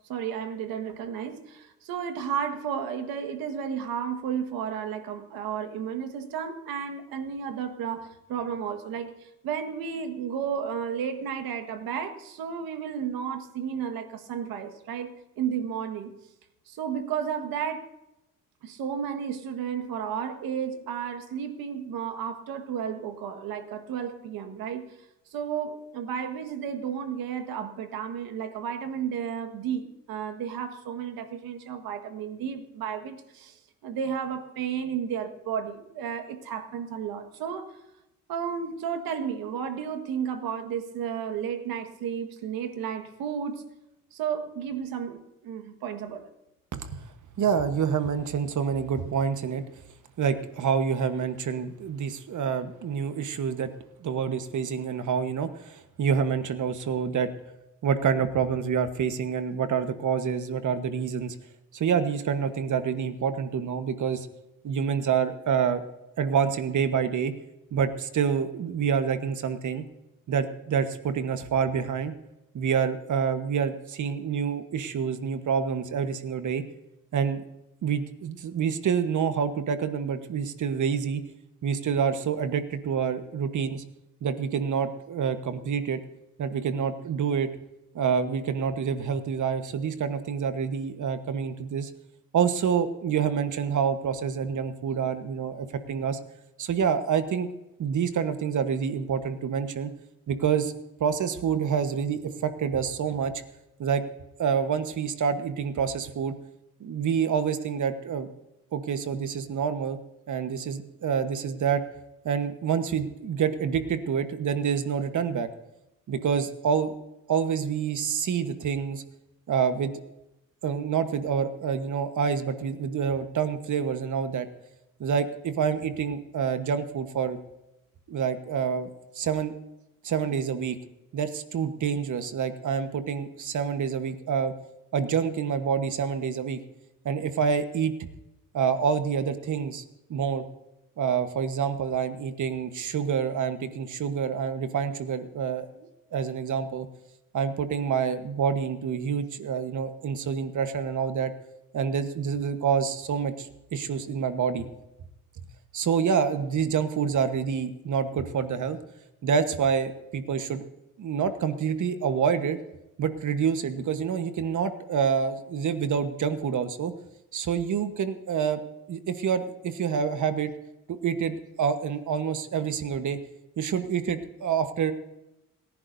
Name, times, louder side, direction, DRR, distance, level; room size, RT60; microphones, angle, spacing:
voice 1, 0.1-16.1 16.7-17.8 18.6-24.9 25.3-37.8 38.3-43.6 44.1-46.3, right 8 dB, 85° right, 7 dB, 1.7 m, -33 dB
voice 2, 46.7-47.0 47.4-49.6 50.2-53.7 54.0-57.3 57.8-61.3 61.7-64.3 64.6-65.8 66.2-67.3 67.7-69.8 70.3-72.1 72.5-76.6 77.1-77.4 77.8-81.2 81.6-83.8 84.2-86.0 86.4-87.5 87.9-91.9 92.3-96.2 96.6-97.5 97.8-99.9 100.3-100.7 101.0-103.3 103.8-104.0 104.4-106.3 106.8-108.3 108.7-110.0 110.3-111.8 112.2-115.5 116.1-116.9 117.3-119.0 119.5-119.9 120.6-124.5 125.0-127.4 128.1-128.9 129.1-129.5 130.0-130.8 131.1-134.5 134.9-136.6 137.0-137.9 138.5-139.8 140.1-140.4 141.0-146.9 147.3-151.3 151.7-154.7 155.7-158.8 159.2-160.6 161.0-162.6 163.0-166.9 167.3-168.6 168.9-170.5 170.9-173.2 173.6-174.9, right 7 dB, 55° right, 10 dB, 1.3 m, -27 dB
28.0 x 11.0 x 2.7 m, 0.91 s
supercardioid pair, 70°, 35 cm